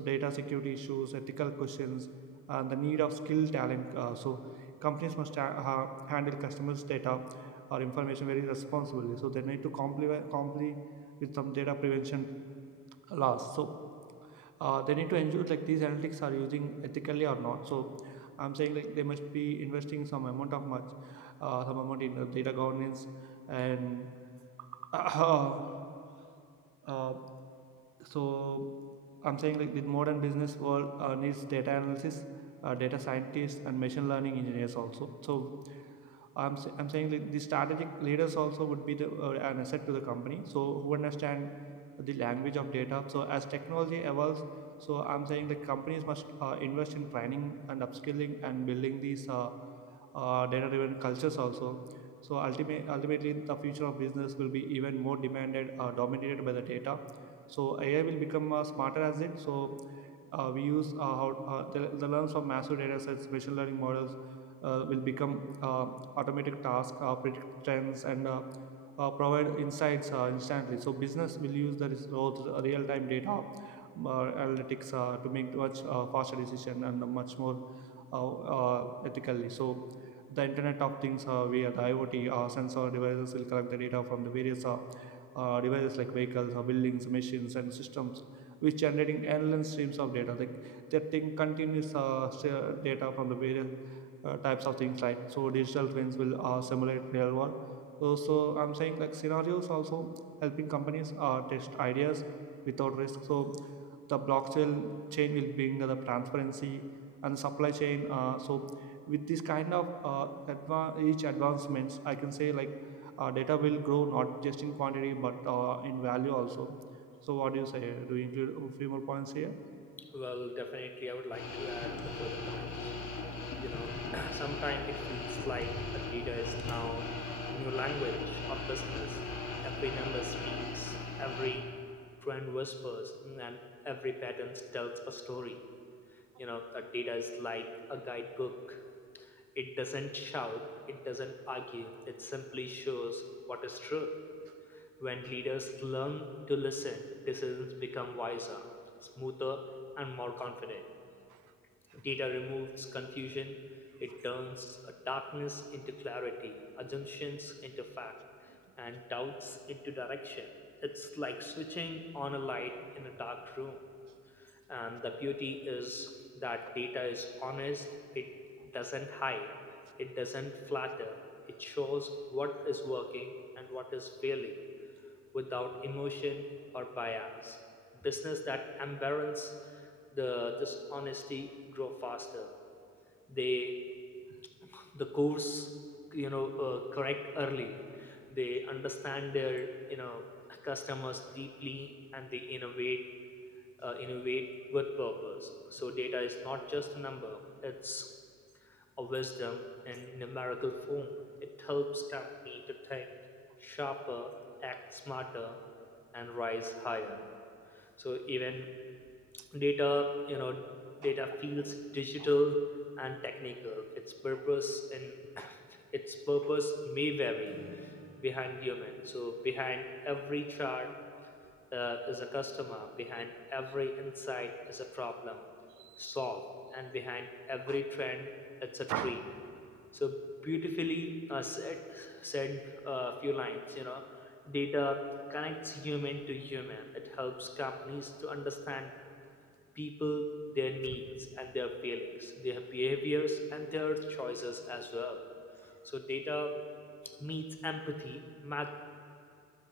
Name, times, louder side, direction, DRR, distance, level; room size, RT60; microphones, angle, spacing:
voice 1, 0.0-2.1 2.5-4.4 4.8-10.8 11.2-12.3 13.1-13.7 14.3-23.0 23.5-24.1 24.9-25.7 26.8-27.2 28.0-28.7 29.2-32.2 32.6-35.8 36.4-41.5 42.0-44.4 44.9-49.5 50.1-51.8 52.3-57.0 57.5-59.7 60.3-64.1 64.6-68.4 69.0-77.6 78.1-79.8 80.3-88.1 88.6-94.0 94.2-97.5 98.0-100.1 100.4-102.2 102.7-103.5 104.1-106.8 107.2-112.7 113.0-116.8 117.2-119.5 207.1-207.2 215.4-215.5 225.8-226.1 227.7-227.8 228.9-229.1, right 10 dB, 85° right, 13 dB, 0.5 m, -33 dB
voice 2, 120.1-122.9 123.6-129.2 129.6-131.7 132.2-133.6 133.8-135.6 136.4-138.8 139.1-143.2 143.5-144.1 144.7-148.6 149.0-149.6 150.0-150.8 151.9-153.6 154.0-158.1 158.8-160.5 160.8-163.8 164.4-167.9 168.1-168.3 168.7-169.5 170.0-171.2 171.6-174.5 175.3-176.5 176.7-177.6 178.0-179.8 180.1-182.5 183.3-183.8 184.6-185.7 186.1-190.2 190.5-193.0 193.8-198.1 198.7-201.1 201.4-203.1 203.6-204.3 204.6-205.6 206.1-207.2 207.7-208.7 209.5-210.6 211.0-212.7 213.0-215.6 215.9-220.9 221.7-225.5 226.0-226.4 226.7-228.3 228.6-229.2 229.9-230.2 230.4-235.0 235.3-238.9 239.8-240.3 240.5-245.3 245.6-246.6 247.2-248.7, left 2 dB, 5° left, 5 dB, 0.6 m, -37 dB
sound 1, 121.3-131.5, left 3 dB, 70° left, 1.1 m, -38 dB
Acoustic guitar / Strum, 217.4-221.3, right 1 dB, 55° right, 1.9 m, -57 dB
12.0 x 7.5 x 3.1 m, 2.4 s
cardioid pair, 90°, 30 cm